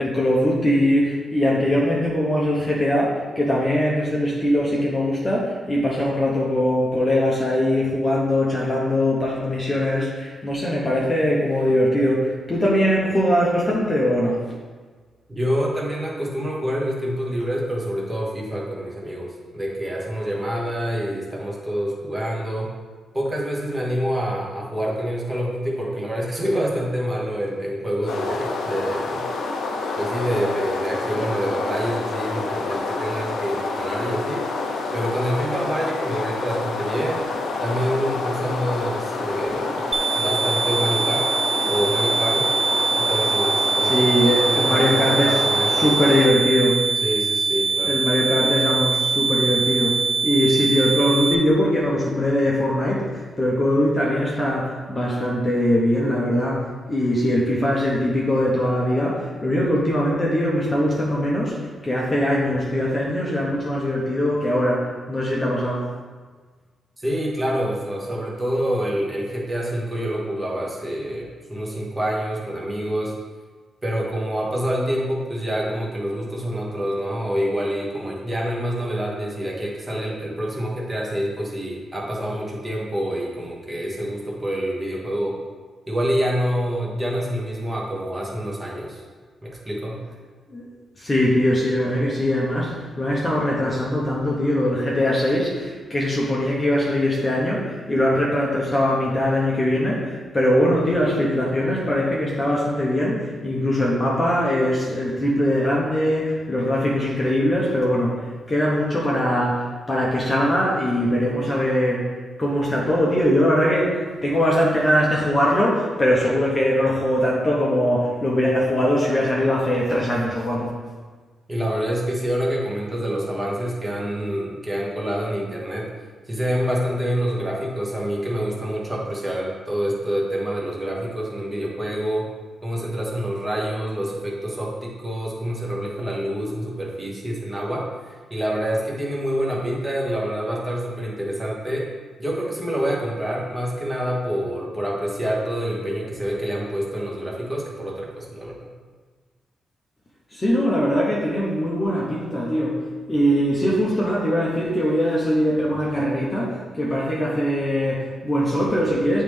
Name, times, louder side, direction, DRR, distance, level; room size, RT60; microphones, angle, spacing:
voice 1, 0.0-14.4 43.8-45.4 45.7-46.8 47.8-50.0 50.2-53.0 53.4-61.6 61.8-65.8 90.5-90.7 91.0-108.2 108.5-112.0 112.4-120.7 150.3-152.8 153.1-159.2, equal, 20° left, -4 dB, 0.8 m, -21 dB
voice 2, 15.3-22.7 23.1-29.3 30.0-34.5 34.9-37.3 37.6-39.8 40.1-41.3 41.7-42.5 43.0-44.0 44.2-46.0 47.0-48.0 67.0-73.1 73.8-85.4 85.9-89.0 89.4-90.0 121.5-125.9 126.3-132.3 132.6-141.9 142.2-148.7, equal, 10° right, -3 dB, 1.1 m, -27 dB
sound 1, 28.1-46.3, left 3 dB, 80° left, 0.7 m, -28 dB
sound 2, 39.9-51.4, right 4 dB, 30° right, 0.3 m, -23 dB
9.5 x 3.2 x 3.5 m, 1.5 s
wide cardioid pair, 180°, 0 cm